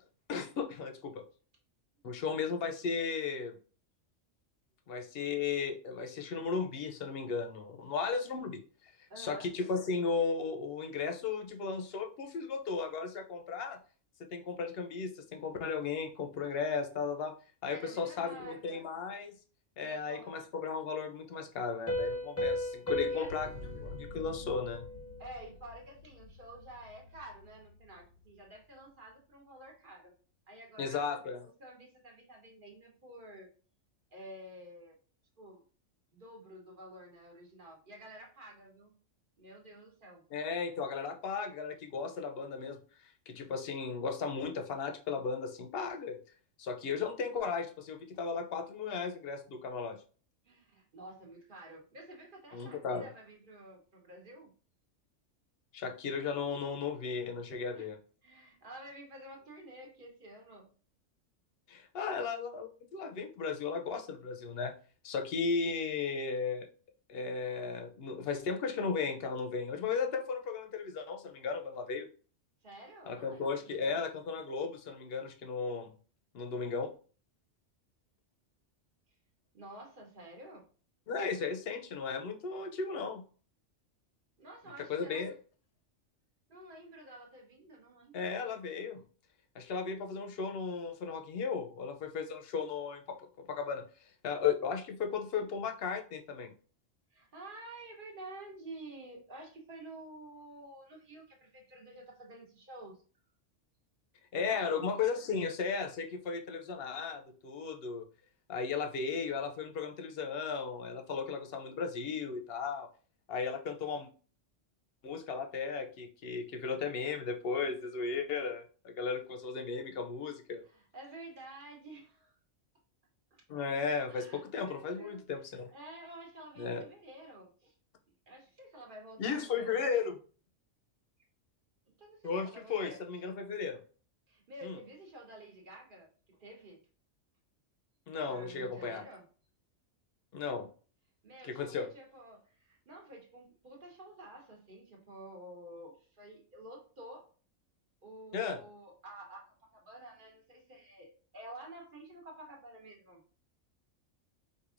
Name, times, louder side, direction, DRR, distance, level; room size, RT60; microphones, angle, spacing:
voice 1, 0.3-1.2 2.0-3.5 4.9-8.6 9.2-13.8 14.2-17.3 17.6-19.3 19.8-23.5 23.8-24.9 30.8-31.4 40.3-42.8 43.3-46.2 46.6-50.0 52.5-53.0 55.7-58.0 61.7-64.7 65.0-66.7 67.1-72.1 73.1-75.9 76.3-76.9 81.1-83.2 84.9-85.3 88.1-89.0 89.6-93.9 94.2-96.5 104.3-108.0 108.5-112.9 113.3-114.1 115.0-120.6 123.5-125.7 126.6-126.8 129.2-130.2 132.2-133.8 134.6-134.8 138.1-139.0 140.3-140.7 141.4-141.9 148.3-148.6, left 5 dB, 60° left, 6 dB, 0.7 m, -35 dB
voice 2, 9.1-9.5 17.7-18.9 19.8-20.4 23.1-23.3 25.2-30.1 30.5-33.5 34.1-35.0 35.4-35.6 36.1-38.9 39.4-40.2 50.4-54.5 57.7-57.9 58.2-60.7 72.6-74.0 79.5-80.7 84.4-85.3 86.5-88.3 97.1-103.0 104.3-104.9 120.6-122.4 124.1-125.2 125.7-127.7 128.3-129.8 132.0-133.0 134.3-136.8 138.1-139.2 141.2-147.2 148.0-153.2, right 1 dB, 45° right, 0 dB, 1.1 m, -50 dB
Piano, 21.9-25.3, left 1 dB, 20° left, 0.4 m, -36 dB
sound 1, 23.2-28.7, left 3 dB, 75° right, 1.5 m, -49 dB
4.5 x 2.6 x 2.5 m, 0.39 s
omnidirectional pair, 1.3 m